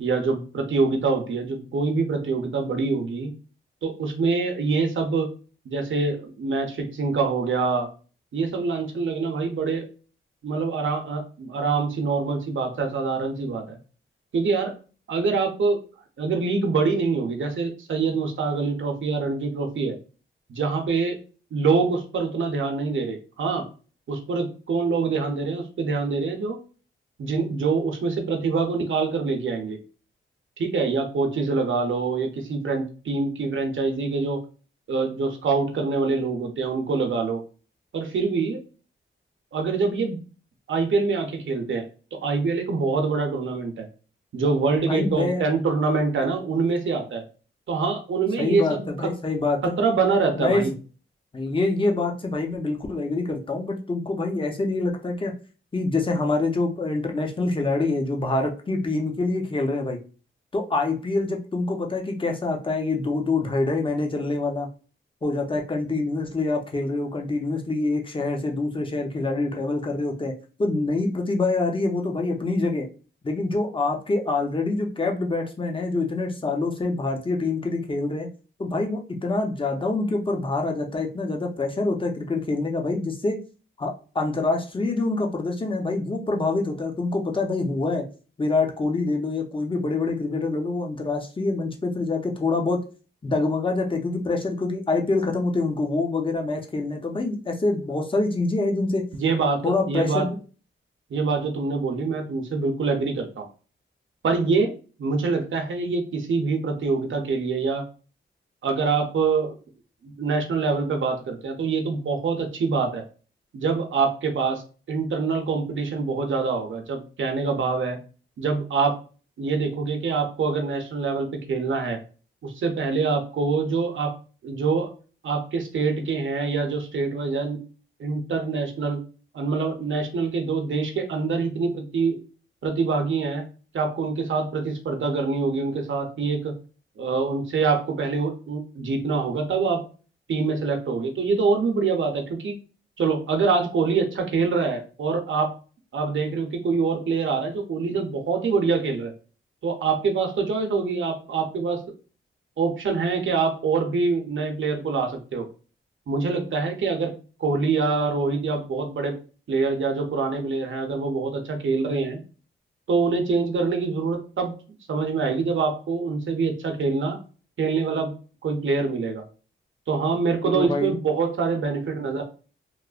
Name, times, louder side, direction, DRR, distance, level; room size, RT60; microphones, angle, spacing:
voice 1, 0.0-3.3 3.8-5.3 5.7-7.9 8.3-9.9 10.4-13.8 14.3-14.7 15.1-15.8 16.2-20.0 20.5-21.2 21.5-23.6 24.1-26.6 27.2-29.8 30.6-34.4 34.9-37.4 37.9-38.6 39.5-40.2 40.7-41.8 42.1-43.9 44.3-47.2 47.7-49.1 49.6-50.7 99.2-100.3 101.1-103.4 104.2-104.7 105.0-107.8 108.6-109.6 110.0-113.0 113.5-114.6 114.9-118.0 118.4-118.9 119.4-122.0 122.4-124.1 124.4-124.9 125.2-127.6 128.0-129.0 129.3-132.2 132.6-133.4 133.7-136.5 137.0-139.8 140.3-142.5 143.0-145.5 145.9-149.1 149.6-151.8 152.6-155.5 156.1-157.1 157.4-159.2 159.5-162.2 162.9-164.6 164.9-167.2 167.6-168.1 168.4-169.2 169.9-172.2, right 4 dB, 70° right, 4 dB, 0.6 m, -25 dB
voice 2, 44.9-45.4 48.4-49.8 50.3-50.6 51.3-55.3 55.7-60.0 60.5-64.7 65.2-70.3 70.6-72.9 73.2-78.3 78.6-83.4 83.8-88.0 88.4-92.8 93.2-99.0 99.6-100.3 170.4-170.9, left 3 dB, 25° left, 2 dB, 0.6 m, -25 dB
3.0 x 2.0 x 2.4 m, 0.36 s
cardioid pair, 80°, 21 cm